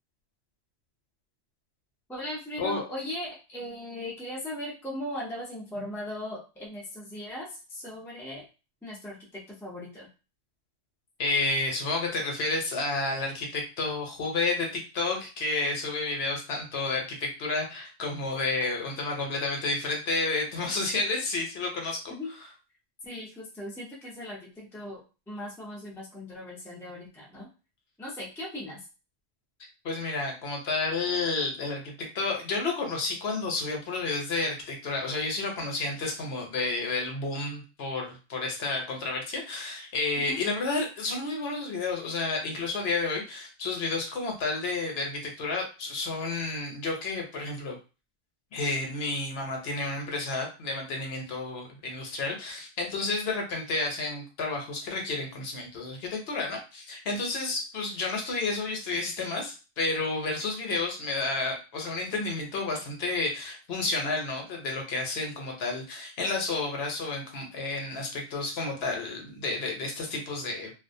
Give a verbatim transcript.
Hola Alfredo, Oh, oye, eh, quería saber cómo andabas informado en estos días sobre nuestro arquitecto favorito. eh, supongo que te refieres al arquitecto Jube de TikTok que sube videos tanto de arquitectura como de un tema completamente diferente de temas sociales. Sí, sí lo conozco. Sí, justo, siento que es el arquitecto más famoso y más controversial de ahorita, ¿no? No sé, ¿qué opinas? Pues mira, como tal, el arquitecto, yo lo conocí cuando subía puros videos de arquitectura. O sea, yo sí lo conocí antes como de, del boom por, por esta controversia. Eh, y Ujú. la verdad, son muy buenos sus videos. O sea, incluso a día de hoy, sus videos como tal de, de arquitectura son, yo que, por ejemplo, Eh, mi mamá tiene una empresa de mantenimiento industrial, entonces de repente hacen trabajos que requieren conocimientos de arquitectura, ¿no? Entonces, pues yo no estudié eso, yo estudié sistemas, pero ver sus videos me da, o sea, un entendimiento bastante funcional, ¿no? De, de lo que hacen como tal en las obras o en, com- en aspectos como tal de, de, de estos tipos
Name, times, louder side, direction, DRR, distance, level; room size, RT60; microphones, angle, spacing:
voice 1, 2.1-8.5 8.8-10.1 22.1-22.3 23.0-27.5 28.0-28.8 40.3-40.4, left 1 dB, 5° left, -4 dB, 0.4 m, -38 dB
voice 2, 11.2-22.1 29.8-47.8 48.5-70.7, left 3 dB, 65° left, 1 dB, 0.9 m, -31 dB
2.3 x 2.1 x 2.6 m, 0.32 s
omnidirectional pair, 1.2 m